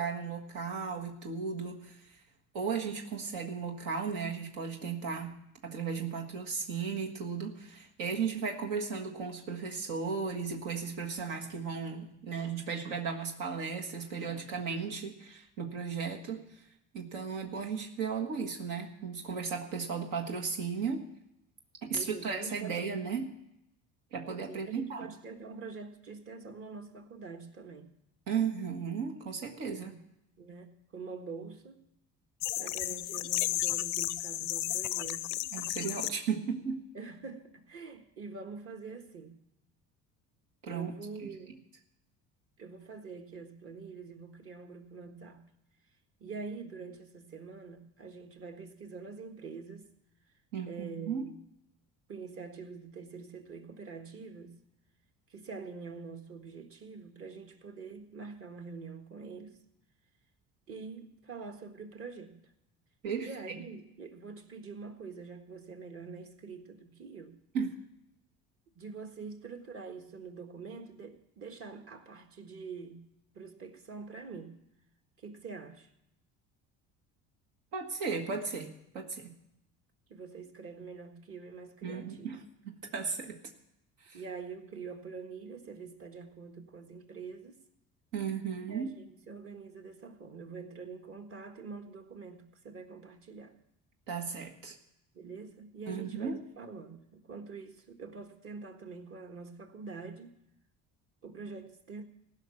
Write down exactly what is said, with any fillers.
um local e tudo. Ou a gente consegue um local, né? A gente pode tentar através de um patrocínio e tudo. E aí a gente vai conversando com os professores e com esses profissionais que vão, né? A gente pede para dar umas palestras periodicamente no projeto. Então é bom a gente ver logo isso, né? Vamos conversar com o pessoal do patrocínio, estruturar essa ideia, né? Para poder E a gente apresentar. pode ter até um projeto de extensão na nossa faculdade também, Uhum, com certeza. né? Com uma bolsa para garantir as nossas horas dedicadas ao projeto. Ah, seria ótimo. E vamos fazer assim. Eu Pronto, vou, perfeito. eu vou fazer aqui as planilhas e vou criar um grupo no WhatsApp. E aí, durante essa semana, a gente vai pesquisando as empresas Uhum, com iniciativas do terceiro setor e cooperativas que se alinham ao nosso objetivo para a gente poder marcar uma reunião com eles e falar sobre o projeto. E perfeito. aí, eu vou te pedir uma coisa, já que você é melhor na escrita do que eu, de você estruturar isso no documento e de- deixar a parte de prospecção para mim. O que que você acha? Pode ser, pode ser, pode ser. Que você escreve melhor do que eu e é mais criativo. Uhum, tá certo. E aí eu crio a planilha, você vê se está de acordo com as empresas e a Uhum, gente se organiza dessa forma. Eu vou entrando em contato e mando o documento que você vai compartilhar, tá certo. beleza? E a gente vai se Uhum, falando. Enquanto isso, eu posso tentar também com a nossa faculdade o projeto de exten-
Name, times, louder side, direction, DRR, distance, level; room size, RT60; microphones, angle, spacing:
voice 1, 0.0-2.1 2.5-5.4 5.6-16.4 16.9-21.1 21.8-23.3 24.1-25.1 28.3-30.0 35.5-36.8 40.6-41.0 41.2-41.3 50.5-51.3 63.0-63.3 63.6-63.7 67.5-67.7 77.7-79.3 81.8-83.4 84.0-84.2 88.1-89.0 94.1-94.8 95.9-96.4, right 5 dB, 90° right, 2 dB, 1.7 m, -35 dB
voice 2, 21.9-23.0 24.5-27.9 29.8-30.0 30.4-31.8 32.5-35.4 36.9-39.4 40.7-41.5 42.6-45.4 46.2-49.9 50.7-51.4 52.1-54.6 55.3-59.6 60.7-62.4 63.2-67.4 68.7-73.0 73.3-74.6 75.2-75.9 80.1-82.3 84.1-87.6 88.6-93.5 95.1-100.3 101.2-102.0, right 4 dB, 45° right, 5 dB, 1.6 m, -45 dB
sound 1, 32.4-36.1, left 18 dB, 85° left, 0.5 m, -33 dB
15.5 x 5.8 x 8.5 m, 0.83 s
cardioid pair, 110°, 31 cm